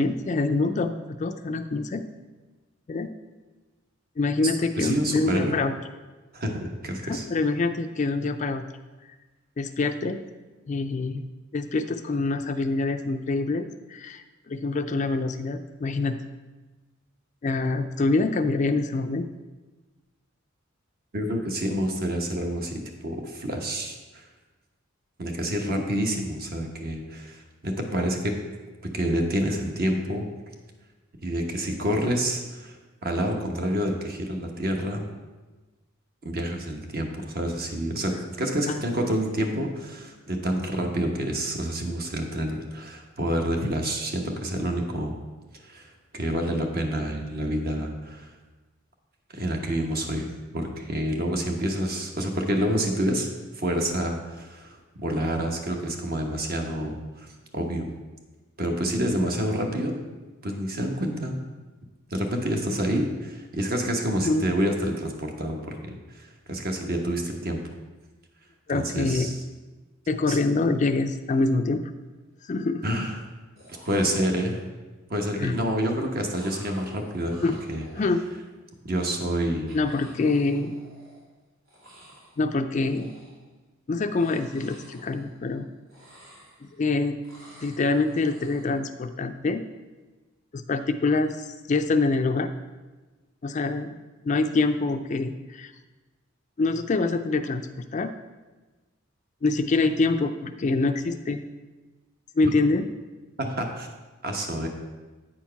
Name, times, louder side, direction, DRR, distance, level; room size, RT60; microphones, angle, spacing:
voice 1, 0.0-2.0 2.9-3.1 4.2-5.7 7.0-8.6 9.6-10.2 10.7-16.2 17.4-19.3 25.7-25.8 38.7-38.9 64.2-64.5 68.7-69.3 70.1-71.9 72.5-72.8 75.4-75.5 77.4-77.6 78.0-78.2 79.7-80.7 82.4-83.1 83.9-85.7 86.6-87.2 87.6-89.6 90.5-92.5 93.4-95.7 96.6-97.7 97.9-98.1 99.4-101.4 102.4-102.9, left 3 dB, 35° left, 9 dB, 0.4 m, -25 dB
voice 2, 4.8-5.5 6.3-7.2 21.1-24.3 25.2-28.4 28.9-30.2 31.2-32.8 33.0-35.0 36.2-45.2 45.6-48.3 49.3-53.3 53.5-57.3 57.5-57.9 58.6-59.9 60.4-61.4 62.1-67.6 68.7-69.4 70.3-70.4 72.8-73.1 73.8-74.6 75.1-77.4 77.7-77.8 78.8-79.8 103.4-103.9 104.2-104.7, equal, 45° right, 3 dB, 1.1 m, -28 dB
sound 1, 72.0-72.3 73.3-73.4 73.6-74.8 76.3-78.5 79.7-81.4 81.6-82.4 82.7-83.5 83.9-85.6 85.8-86.9 87.2-88.8, equal, 70° right, 2.6 m, -51 dB
8.7 x 4.5 x 5.7 m, 1.2 s
head